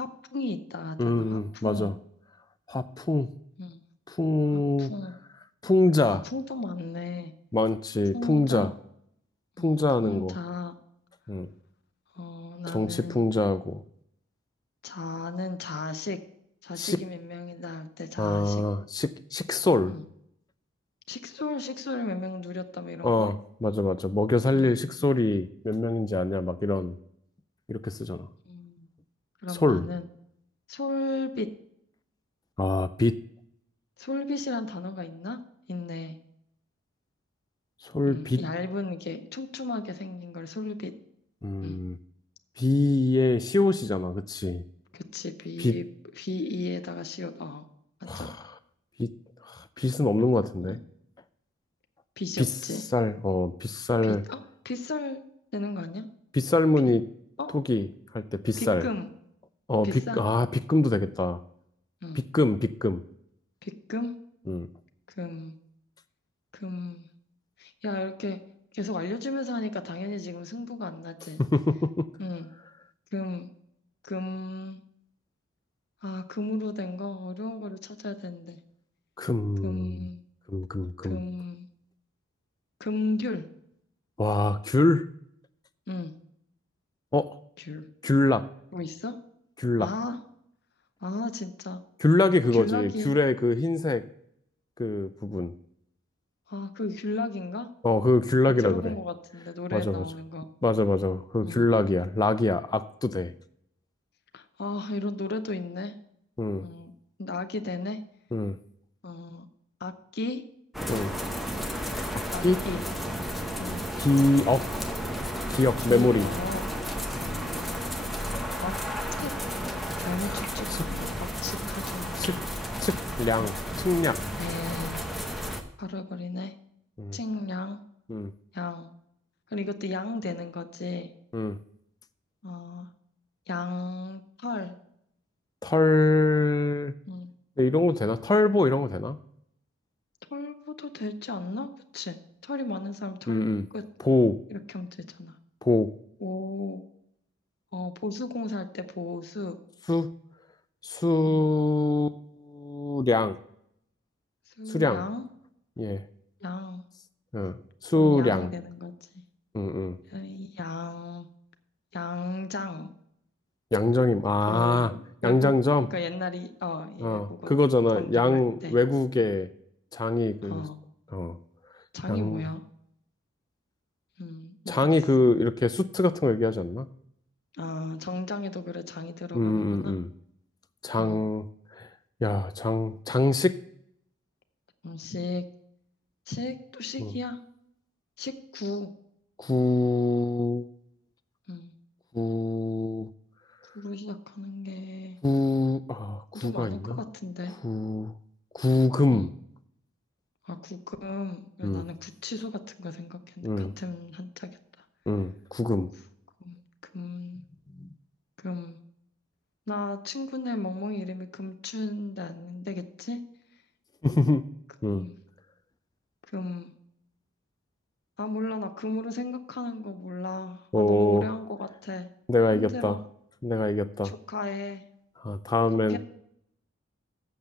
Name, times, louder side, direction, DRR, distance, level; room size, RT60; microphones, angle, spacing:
voice 1, 0.0-1.9 3.6-3.8 4.5-5.2 6.1-7.3 8.1-8.7 9.6-10.7 12.1-13.3 14.8-16.2 16.6-18.6 19.9-20.0 21.1-23.3 24.5-25.1 28.5-28.9 29.4-30.1 30.7-31.5 34.0-35.4 35.7-36.2 38.1-40.9 41.6-41.8 44.9-45.9 46.2-47.6 48.0-48.3 50.6-50.8 52.2-52.8 54.0-55.2 55.5-56.1 57.4-57.5 58.6-59.1 59.8-60.3 62.0-62.3 63.6-64.2 65.2-65.6 66.5-67.1 67.6-68.4 68.7-71.4 72.2-72.5 73.1-73.5 74.0-74.8 76.0-78.6 79.6-80.2 81.0-81.7 82.8-83.4 85.9-86.1 87.7-87.9 88.7-89.2 89.8-90.2 91.0-91.8 92.5-93.1 96.5-97.7 98.6-100.5 101.4-101.7 104.3-106.0 106.6-106.9 107.2-108.0 109.0-109.5 109.8-110.4 112.3-112.8 113.6-113.8 115.9-116.6 117.2-117.8 118.6-118.8 119.2-119.3 120.0-122.4 123.4-123.6 124.4-125.1 125.8-126.5 127.1-127.8 128.5-128.9 129.5-131.1 132.4-132.9 133.5-134.7 137.1-137.3 140.3-143.5 143.7-143.8 144.5-145.3 146.2-146.8 147.7-149.6 151.3-151.5 154.6-155.3 156.4-156.8 157.9-158.9 160.1-161.3 161.9-162.9 164.5-165.6 165.9-167.5 167.9-168.7 170.4-170.8 171.9-172.6 174.2-175.3 177.5-180.0 181.0-181.2 184.8-185.4 186.3-187.4 188.2-188.9 191.5-191.8 193.7-195.2 196.3-197.6 199.1-199.3 200.4-204.5 206.4-206.6 206.9-207.4 208.4-208.8 209.7-213.2 214.9-215.2 216.3-216.7 218.2-222.1 222.5-223.0 224.0-224.9 225.9-226.0, left 3 dB, 50° left, 9 dB, 0.6 m, -34 dB
voice 2, 1.0-1.9 2.7-3.3 4.1-4.9 5.6-6.2 7.5-8.7 9.6-10.4 11.3-11.5 12.7-13.8 16.8-17.0 18.2-19.9 23.0-23.4 23.6-27.0 27.7-28.3 29.6-29.9 32.6-33.1 37.8-38.4 41.4-42.0 42.6-44.6 45.6-45.7 48.1-48.4 49.0-49.1 49.5-50.8 52.4-52.5 52.9-54.2 56.3-57.0 57.5-57.9 58.1-58.8 59.7-61.4 62.1-63.0 64.5-64.7 71.4-72.1 79.2-80.1 80.5-81.2 84.2-85.0 87.1-87.3 88.0-88.5 89.6-89.9 92.0-94.0 94.8-95.5 97.8-98.9 99.7-100.0 100.6-103.3 106.4-106.7 108.3-108.6 110.9-111.1 112.1-112.6 114.0-114.7 115.5-116.3 120.2-120.4 120.7-120.8 122.2-122.4 122.8-124.3 127.0-127.2 128.1-128.3 131.3-131.6 135.6-136.9 137.6-139.2 143.3-143.6 144.0-144.4 145.6-145.9 149.9-150.1 150.8-153.4 154.7-155.0 155.8-156.0 157.3-157.6 157.8-158.5 159.5-160.0 163.7-164.9 165.2-165.9 167.0-169.5 169.9-170.6 171.1-171.4 172.1-172.4 174.7-176.9 179.3-180.1 180.8-181.4 181.8-181.9 182.2-183.6 187.0-187.1 189.4-190.7 192.1-193.1 195.2-197.0 197.6-198.1 198.5-199.3 201.6-201.8 203.4-203.7 205.1-205.9 207.8-207.9 214.0-214.4 214.8-215.0 220.7-221.3 222.3-223.0 223.4-224.1 225.2-226.0, left 2 dB, 20° left, 13 dB, 0.3 m, -25 dB
sound 1, 110.7-125.6, equal, ahead, 0.8 m, -33 dB
7.8 x 7.0 x 6.7 m, 0.72 s
head